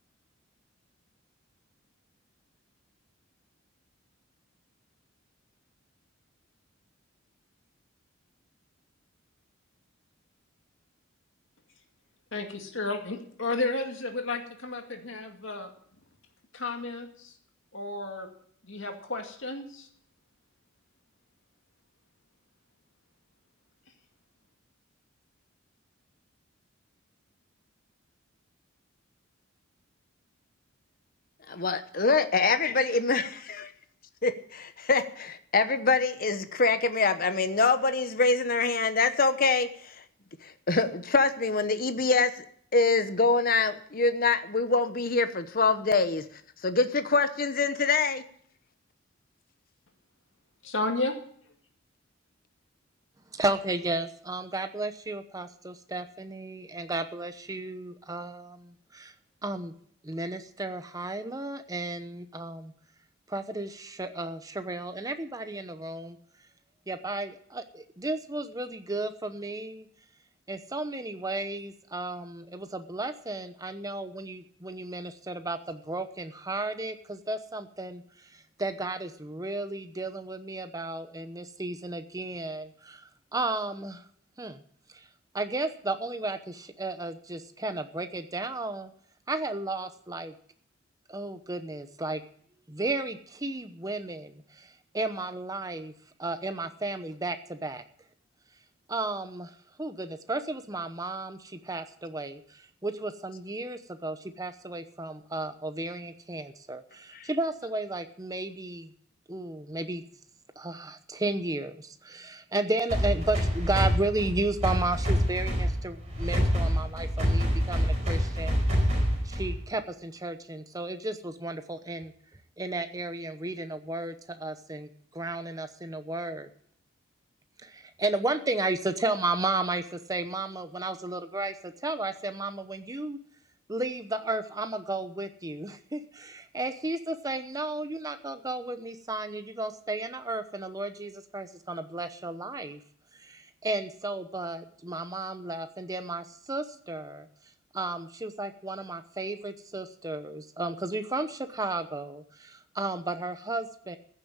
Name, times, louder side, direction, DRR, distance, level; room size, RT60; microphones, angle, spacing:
voice 1, 12.3-15.7 16.5-17.3 17.7-18.3 18.6-19.9 50.6-51.1, left 2 dB, 75° left, 3 dB, 2.3 m, -32 dB
voice 2, 31.5-33.3 34.2-39.9 40.4-42.3 42.7-46.2 46.6-48.2 107.1-107.3, left 4 dB, 45° left, 11 dB, 1.0 m, -25 dB
voice 3, 53.3-59.1 59.4-59.7 60.0-62.7 63.3-66.2 66.9-69.9 70.5-78.0 78.3-84.0 84.4-84.6 84.9-85.1 85.3-88.9 89.3-90.3 91.1-92.2 92.7-95.9 96.2-97.8 98.9-108.9 109.3-110.0 110.6-118.9 119.2-122.1 122.6-126.5 127.6-133.2 133.7-142.8 143.2-147.3 147.7-154.0, right 2 dB, 20° right, 9 dB, 0.9 m, -33 dB
sound 1, 112.9-119.7, equal, 35° right, 5.0 m, -27 dB
15.0 x 7.1 x 8.9 m, 0.62 s
head